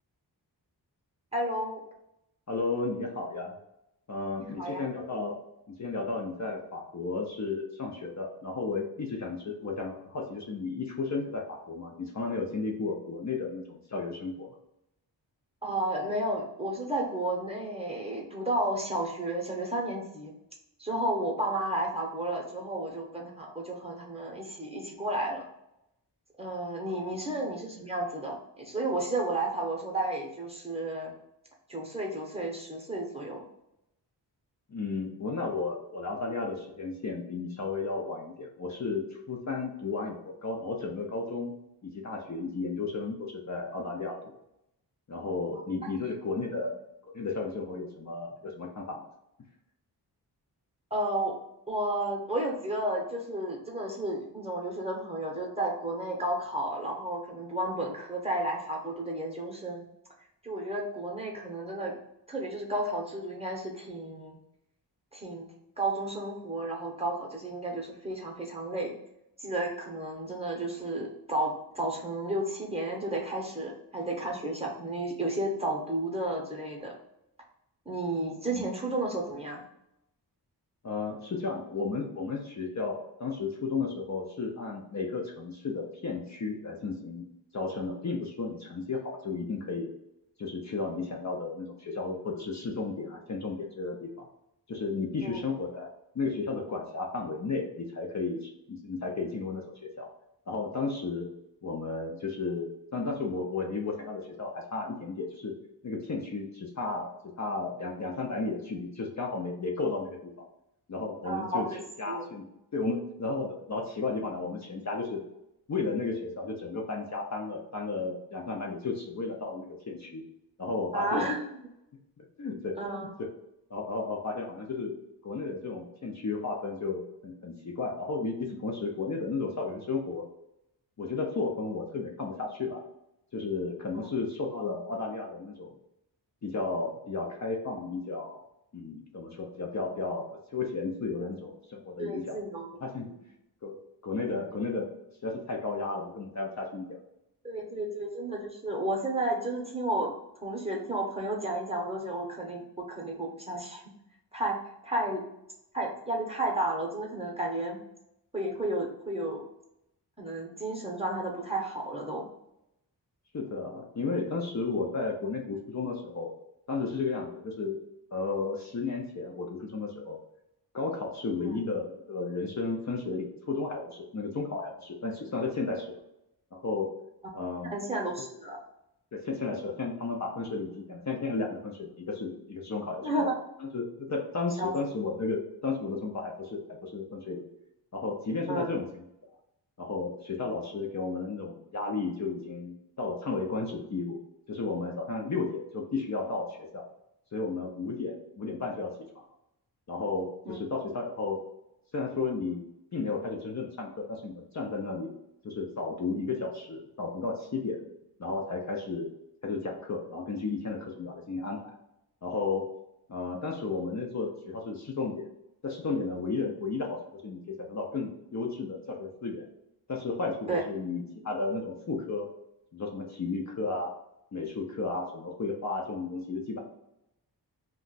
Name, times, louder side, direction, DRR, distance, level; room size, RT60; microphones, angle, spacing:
voice 1, 1.3-1.8 4.4-4.8 15.6-20.3 20.8-25.5 26.4-31.1 31.7-33.5 45.5-45.9 50.9-51.3 51.7-59.9 60.4-61.9 62.3-64.4 65.1-65.5 65.8-68.9 69.4-76.9 77.9-79.6 95.2-95.4 111.2-111.8 112.1-112.3 120.9-121.4 122.8-123.1 133.9-134.1 141.2-141.3 142.0-142.7 143.1-143.2 147.4-150.1 150.4-153.8 154.3-154.6 154.8-155.2 155.7-157.8 158.3-159.4 160.2-162.3 171.4-171.5 177.7-178.6 183.0-183.3 184.6-184.7 188.5-188.7 200.5-200.6 220.5-220.6, right 1 dB, 15° right, 0 dB, 0.8 m, -32 dB
voice 2, 2.5-3.6 4.1-5.4 5.7-14.5 26.9-27.1 34.7-41.5 41.8-44.2 45.1-46.8 47.1-49.0 78.5-78.7 80.8-87.2 87.5-89.9 90.4-94.3 94.7-95.9 96.1-100.1 100.5-101.3 101.6-105.5 105.8-107.1 107.4-110.4 110.9-111.7 112.0-112.5 112.7-115.2 115.7-120.2 120.6-121.3 122.4-123.1 123.7-124.9 125.2-130.2 131.0-132.8 133.3-135.7 136.4-138.4 138.7-142.4 142.8-143.1 143.6-143.8 144.0-144.9 145.2-146.9 163.3-166.3 166.7-167.8 168.1-170.2 170.7-175.9 176.5-176.9 177.3-177.7 179.1-183.3 183.6-187.4 187.9-189.0 189.8-194.2 194.5-196.9 197.3-199.2 199.9-201.4 201.9-202.6 202.9-205.1 205.4-207.8 208.2-209.1 209.4-211.7 212.2-212.7 213.1-215.2 215.6-219.4 219.9-222.3 222.7-223.9 224.3-226.6, left 4 dB, 40° left, 0 dB, 0.5 m, -33 dB
2.4 x 2.3 x 3.8 m, 0.82 s
wide cardioid pair, 80°, 43 cm